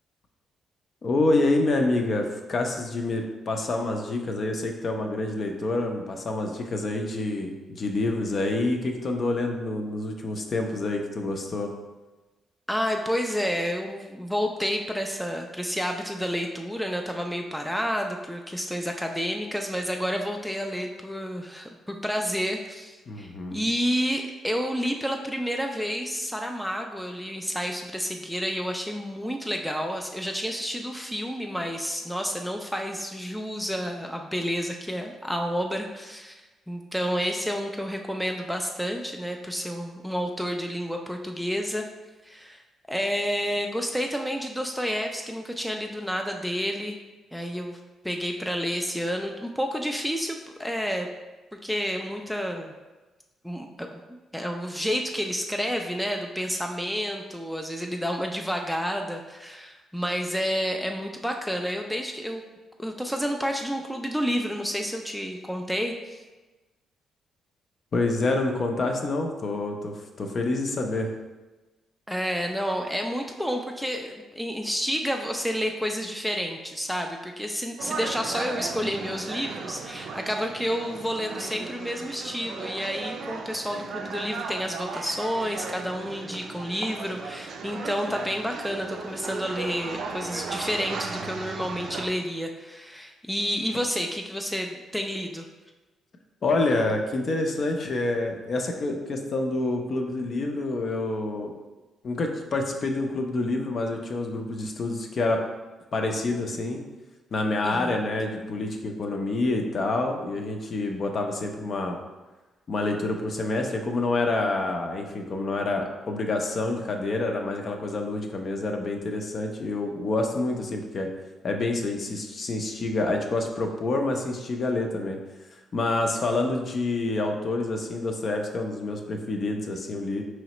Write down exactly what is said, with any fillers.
Oi, e aí, minha amiga, ficasses de me passar umas dicas aí, eu sei que tu é uma grande leitora, me passar umas dicas aí de, de livros aí, o que que tu andou lendo no- nos últimos tempos aí que tu gostou? Ai, pois é, eu voltei para essa, para esse hábito da leitura, né? Eu estava meio parada por questões acadêmicas, mas agora eu voltei a ler por, por prazer. Uhum. E eu li pela primeira vez Saramago, eu li o Ensaio sobre a Cegueira e eu achei muito legal. Eu já tinha assistido o filme, mas nossa, não faz jus à à beleza que é a obra. Então, esse é um que eu recomendo bastante, né? Por ser um um autor de língua portuguesa. É, gostei também de Dostoiévski, nunca tinha lido nada dele. Aí eu peguei para ler esse ano. Um pouco difícil, é, porque muita um, é, o jeito que ele escreve, né, do pensamento, às vezes ele dá uma devagada, mas é, é muito bacana. Eu desde que eu eu tô fazendo parte de um clube do livro, não sei se eu te contei. Pois é, não me contasse não, tô, tô, tô feliz de saber. É, não, é muito bom, porque instiga você a ler coisas diferentes, sabe? Porque se, se deixar só eu escolher meus livros, acaba que eu vou lendo sempre o mesmo estilo. E aí, com o pessoal do Clube do Livro, tem as votações, cada um indica um livro. Então tá bem bacana, tô começando a ler coisas diferentes do que eu normalmente leria. E, e você, o que que você tem lido? Olha, que interessante, é, essa que- questão do Clube do Livro, eu nunca participei de um Clube do Livro, mas eu tinha uns grupos de estudos que era parecido assim, na minha área, Uhum. né, de política e economia e tal, e a gente botava sempre uma, uma leitura por semestre, e como não era, enfim, como não era obrigação de cadeira, era mais aquela coisa lúdica mesmo, era bem interessante, e eu gosto muito, assim, porque é, é bem isso, a gente se, se instiga, a gente gosta de propor, mas se instiga a ler também. Mas falando de autores assim, Dostoiévski é um dos meus preferidos, assim, eu li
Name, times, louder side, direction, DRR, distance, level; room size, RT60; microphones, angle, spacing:
voice 1, 1.0-11.7 23.1-23.6 67.9-71.1 96.4-101.5 102.0-105.4 105.9-106.8 107.3-112.0 112.7-121.1 121.4-125.2 125.7-130.2, left 2 dB, 45° left, 3 dB, 0.6 m, -27 dB
voice 2, 12.7-36.4 36.7-41.8 42.2-42.6 42.9-47.0 47.3-47.8 48.0-51.1 51.5-52.7 53.4-54.0 54.3-62.4 62.8-66.2 72.1-95.5 107.6-108.0, equal, ahead, 2 dB, 0.4 m, -30 dB
sound 1, 77.8-92.1, right 4 dB, 65° right, 0.4 m, -36 dB
4.8 x 3.1 x 3.0 m, 1.2 s
cardioid pair, 95°, 0 cm